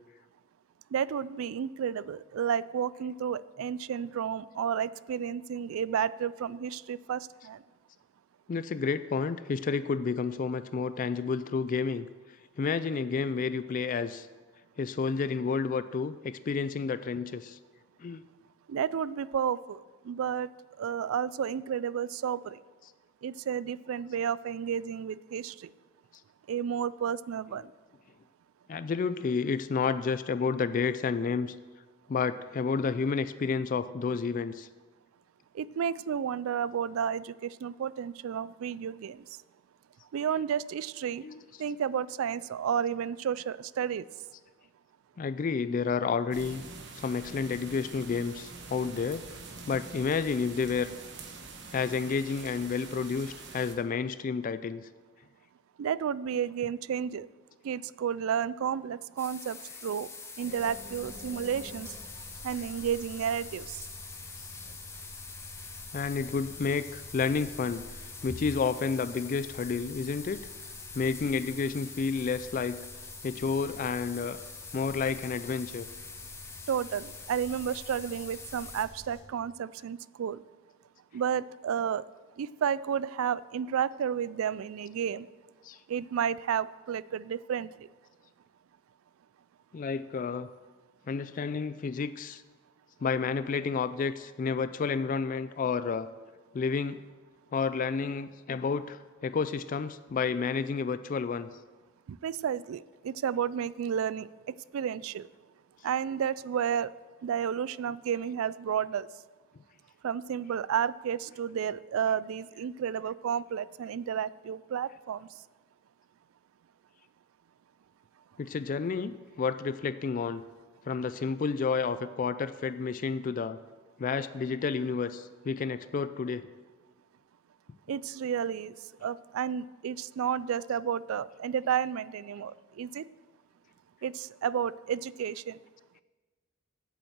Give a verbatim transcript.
That would be incredible, like walking through ancient Rome or experiencing a battle from history firsthand. That's a great point. History could become so much more tangible through gaming. Imagine a game where you play as a soldier in World War two experiencing the trenches. That would be powerful, but uh, also incredible sobering. It's a different way of engaging with history, a more personal one. Absolutely, it's not just about the dates and names, but about the human experience of those events. It makes me wonder about the educational potential of video games. Beyond just history, think about science or even social studies. I agree, there are already some excellent educational games out there, but imagine if they were as engaging and well produced as the mainstream titles. That would be a game changer. Kids could learn complex concepts through interactive simulations and engaging narratives. And it would make learning fun, which is often the biggest hurdle, isn't it? Making education feel less like a chore and uh, more like an adventure. Total. I remember struggling with some abstract concepts in school. But uh, if I could have interacted with them in a game, it might have clicked differently. Like uh, understanding physics by manipulating objects in a virtual environment, or uh, living or learning about ecosystems by managing a virtual one. Precisely. It's about making learning experiential. And that's where the evolution of gaming has brought us. From simple arcades to their, uh, these incredible complex and interactive platforms. It's a journey worth reflecting on, from the simple joy of a quarter fed machine to the vast digital universe we can explore today. It really is. Uh, and it's not just about uh, entertainment anymore, is it? It's about education,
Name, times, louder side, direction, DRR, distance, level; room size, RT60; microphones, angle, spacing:
voice 1, 0.9-7.6 18.7-20.5 20.8-22.6 23.2-25.7 26.5-27.7 35.5-39.2 40.1-41.2 41.6-44.0 55.8-57.3 57.6-60.1 60.4-61.9 62.4-63.8 76.7-80.4 81.1-82.0 82.4-85.3 85.9-87.7 102.1-105.3 105.8-106.9 107.2-109.1 110.0-115.3 127.9-128.7 129.0-133.0 134.0-135.6, right 8 dB, 80° right, 19 dB, 0.3 m, -31 dB
voice 2, 8.5-12.1 12.6-14.3 14.8-17.6 18.0-18.2 22.8-22.9 27.6-27.7 28.7-31.5 32.1-34.7 41.2-41.6 45.2-46.6 46.9-49.3 49.7-50.9 51.7-54.9 60.5-60.6 62.5-62.7 65.9-67.8 68.2-70.4 70.9-72.8 73.2-74.4 74.7-75.9 85.6-85.7 89.7-90.5 91.1-92.4 93.0-96.1 96.5-97.0 97.5-101.5 118.4-120.4 120.9-123.6 124.0-126.5, left 5 dB, 40° left, 13 dB, 0.3 m, -30 dB
sound 1, 46.3-53.7, right 3 dB, 55° right, 1.3 m, -45 dB
sound 2, 59.2-78.9, left 4 dB, 15° left, 0.8 m, -45 dB
sound 3, 60.4-79.2, equal, 15° right, 2.1 m, -49 dB
8.9 x 8.1 x 7.2 m, 1.3 s
head